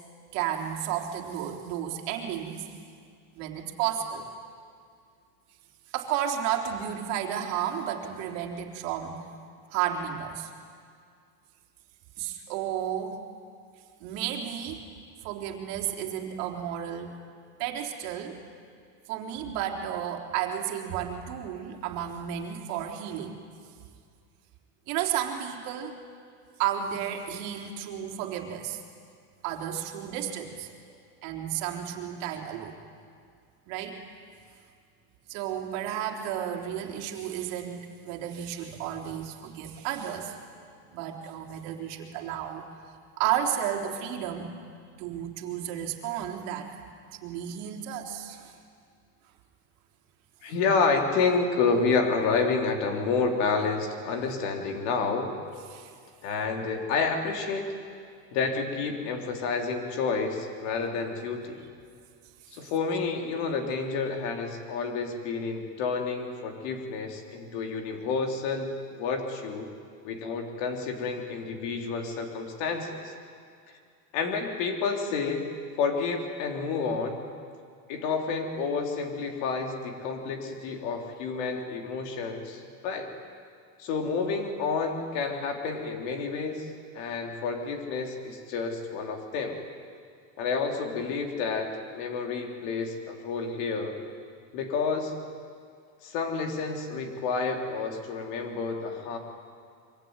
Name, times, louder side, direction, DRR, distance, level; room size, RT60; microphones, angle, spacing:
voice 1, 0.3-2.7 3.4-4.3 5.9-9.2 9.7-10.5 12.2-13.2 14.0-14.8 15.2-17.1 17.6-18.4 19.1-23.3 24.9-26.0 26.6-28.8 29.4-30.7 31.2-32.8 33.7-34.0 35.3-40.4 40.9-42.6 43.2-44.5 45.0-46.7 47.2-48.5 55.7-55.9 62.6-62.7, right 10 dB, 50° right, 1 dB, 3.6 m, -32 dB
voice 2, 50.4-55.3 56.2-57.7 58.3-61.6 62.5-69.7 70.0-73.0 74.1-75.5 75.8-77.3 77.9-83.1 83.8-86.7 86.9-89.6 90.4-93.9 94.5-95.1 96.0-99.2, left 4 dB, 50° left, 3 dB, 3.6 m, -29 dB
24.5 x 24.5 x 9.6 m, 2.2 s
supercardioid pair, 175°, 48 cm